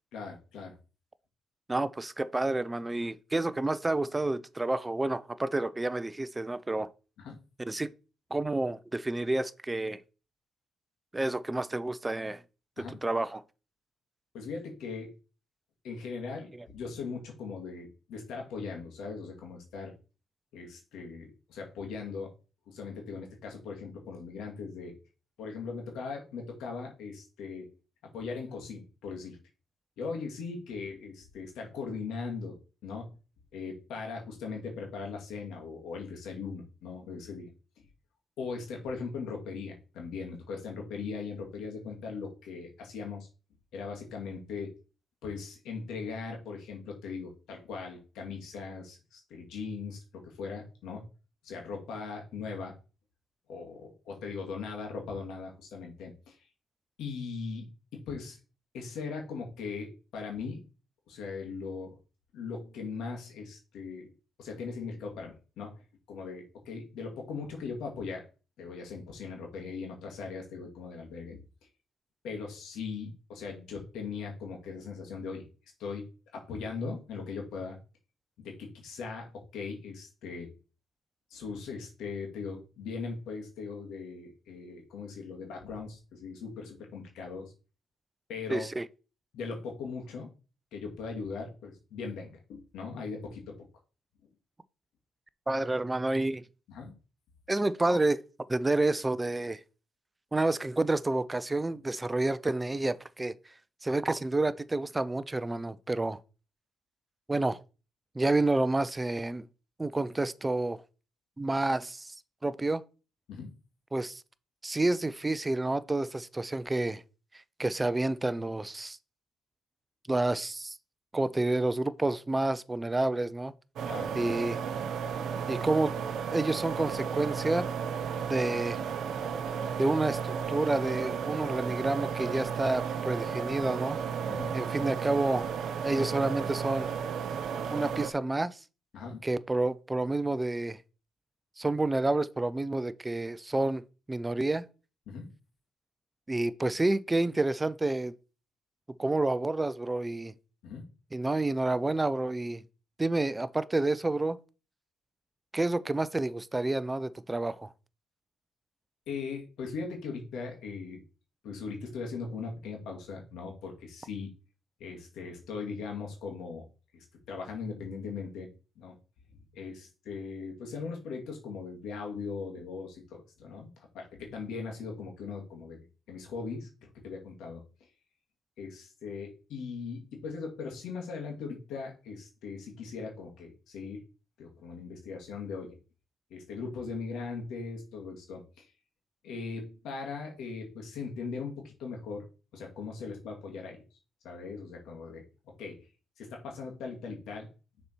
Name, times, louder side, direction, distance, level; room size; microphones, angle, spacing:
voice 1, 0.1-0.8 7.2-7.4 12.8-13.0 14.3-15.1 15.8-19.9 20.5-22.3 22.7-25.0 25.4-27.7 28.0-29.4 30.0-33.1 33.5-37.5 38.4-43.3 43.7-44.7 45.2-51.0 51.4-52.8 53.5-56.4 57.0-57.7 57.9-58.4 58.7-60.6 61.1-62.0 62.3-64.1 64.4-65.7 66.1-68.2 68.6-71.4 72.2-75.5 75.8-76.0 76.3-77.8 78.4-80.5 81.3-87.5 88.3-88.7 89.3-90.3 90.7-93.7 96.7-96.9 113.3-113.5 123.9-124.1 134.3-134.5 138.9-139.2 145.1-145.3 150.6-150.8 159.1-161.0 161.4-164.3 164.8-166.6 166.9-169.0 169.5-177.6 178.6-184.0 184.4-185.8 186.3-188.7 189.2-192.3 192.5-193.8 194.2-195.9 196.2-197.5, left 5 dB, 85° left, 2.1 m, -39 dB
voice 2, 1.7-6.9 7.6-7.9 8.3-10.0 11.1-12.4 12.8-13.4 16.5-16.6 88.5-88.8 95.5-96.4 97.5-98.2 98.5-99.6 100.3-103.3 103.8-106.2 107.3-107.6 108.1-109.5 109.8-110.8 111.4-112.1 112.4-112.8 113.9-114.2 114.6-117.0 117.6-119.0 120.1-120.8 121.1-123.5 124.2-124.6 125.5-125.9 126.3-127.7 128.3-128.8 129.8-134.0 134.5-135.5 135.8-136.9 137.7-138.6 139.2-140.8 141.6-143.8 144.1-144.6 146.3-148.1 149.0-150.3 151.1-152.6 153.0-154.4 155.5-157.7, right 2 dB, 15° right, 0.5 m, -29 dB
sound 1, 123.8-138.1, right 7 dB, 70° right, 0.6 m, -33 dB
6.4 x 4.2 x 4.5 m
cardioid pair, 90°, 0 cm